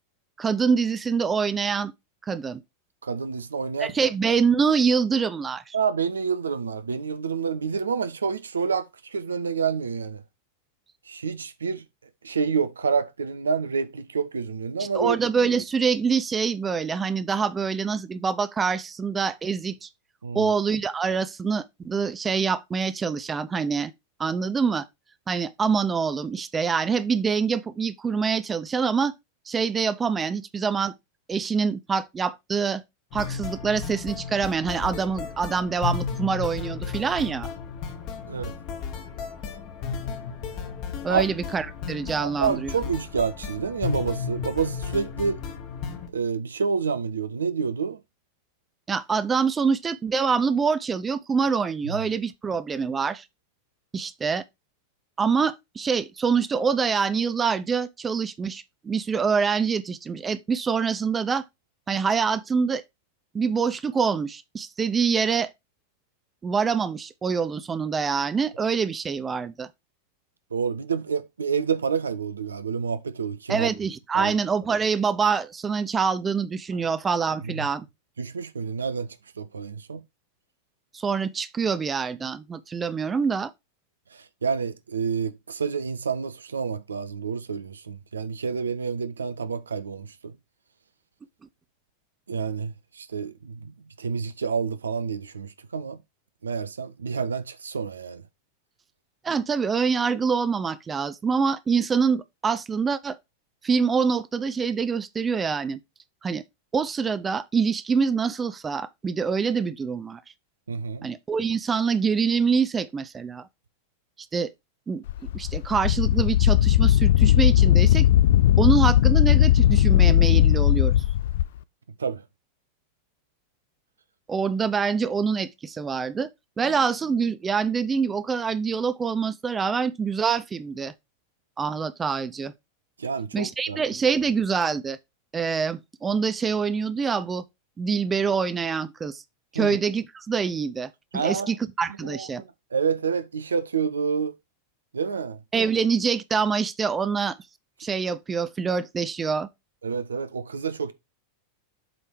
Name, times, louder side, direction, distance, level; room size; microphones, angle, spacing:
voice 1, 0.4-1.9 2.2-2.6 3.8-5.8 14.9-19.9 20.3-23.9 24.2-24.9 25.3-29.1 29.5-30.9 31.3-32.8 33.1-37.5 41.0-42.7 48.9-53.2 53.9-54.4 55.2-61.4 61.9-62.8 63.3-65.5 66.4-69.7 73.5-77.9 80.9-83.5 99.2-103.2 103.6-105.8 106.2-106.4 106.7-110.2 111.0-113.5 114.3-114.5 114.9-115.0 115.3-118.1 118.6-121.0 124.3-126.3 126.6-130.9 131.6-132.5 133.3-135.0 135.3-137.4 137.8-139.2 139.5-142.4 145.5-147.4 147.8-149.5, right 5 dB, 20° right, 0.5 m, -25 dB
voice 2, 3.0-3.9 5.7-10.2 11.1-11.8 12.2-15.2 20.2-20.5 38.3-38.6 41.1-41.2 42.2-45.4 46.1-48.0 51.9-52.0 70.5-73.7 74.1-74.3 77.4-77.7 78.2-80.0 84.1-90.3 92.3-96.0 96.4-98.2 110.7-111.1 122.0-122.2 133.0-133.8 139.5-139.8 141.1-141.5 142.0-144.3 144.9-145.4 149.8-150.9, right 6 dB, 70° right, 0.6 m, -28 dB
sound 1, 33.1-46.1, left 6 dB, 40° left, 1.3 m, -34 dB
Wind, 115.1-121.5, left 12 dB, 55° left, 0.4 m, -18 dB
7.8 x 3.4 x 4.5 m
figure-of-eight pair, 90°, 0 cm